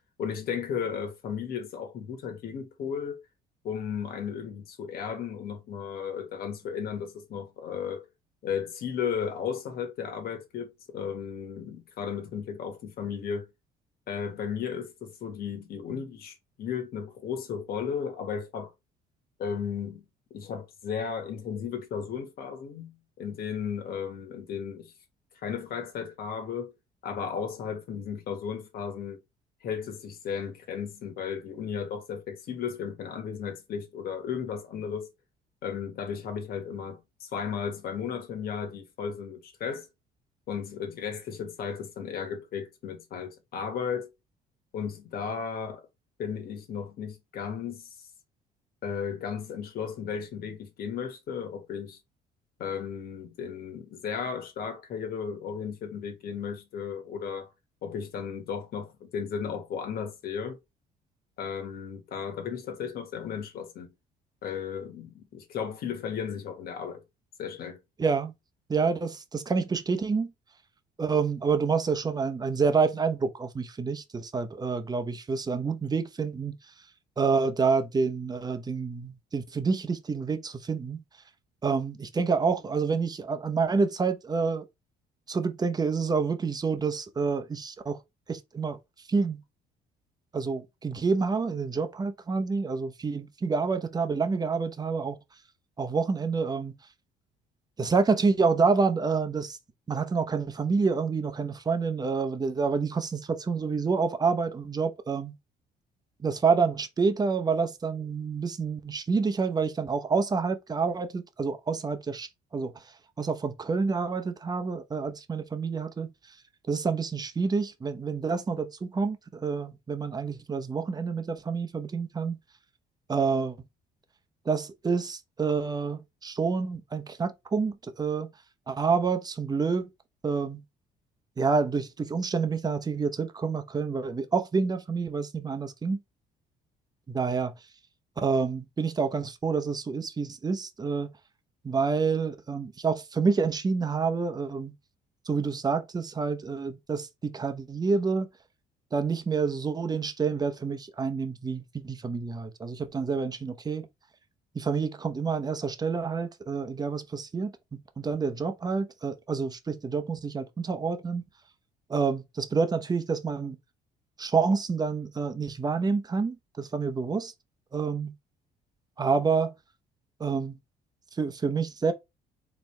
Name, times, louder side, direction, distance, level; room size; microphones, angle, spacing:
voice 1, 0.2-3.2 3.6-8.1 8.4-13.5 14.1-18.7 19.4-20.0 20.3-24.9 25.4-26.7 27.0-29.2 29.6-35.1 35.6-39.9 40.5-44.1 44.7-45.9 46.2-47.9 48.8-52.0 52.6-57.5 57.8-60.6 61.4-63.9 64.4-67.0 67.4-67.8, left 7 dB, 65° left, 1.7 m, -35 dB
voice 2, 68.0-68.3 68.7-70.3 71.0-76.6 77.2-81.0 81.6-84.7 85.3-88.0 88.3-88.8 89.1-89.4 90.3-95.2 95.8-96.7 97.8-99.6 99.9-105.3 106.2-116.1 116.7-122.4 123.1-123.6 124.4-128.3 128.7-129.9 130.2-130.6 131.4-136.0 137.1-137.5 138.2-141.1 141.6-144.7 145.3-148.3 148.9-153.9 154.5-161.2 161.9-163.6 164.2-167.3 167.7-168.1 169.0-169.5 170.2-170.6 171.1-171.9, right 5 dB, 25° right, 0.9 m, -28 dB
4.5 x 3.4 x 3.3 m
cardioid pair, 110°, 17 cm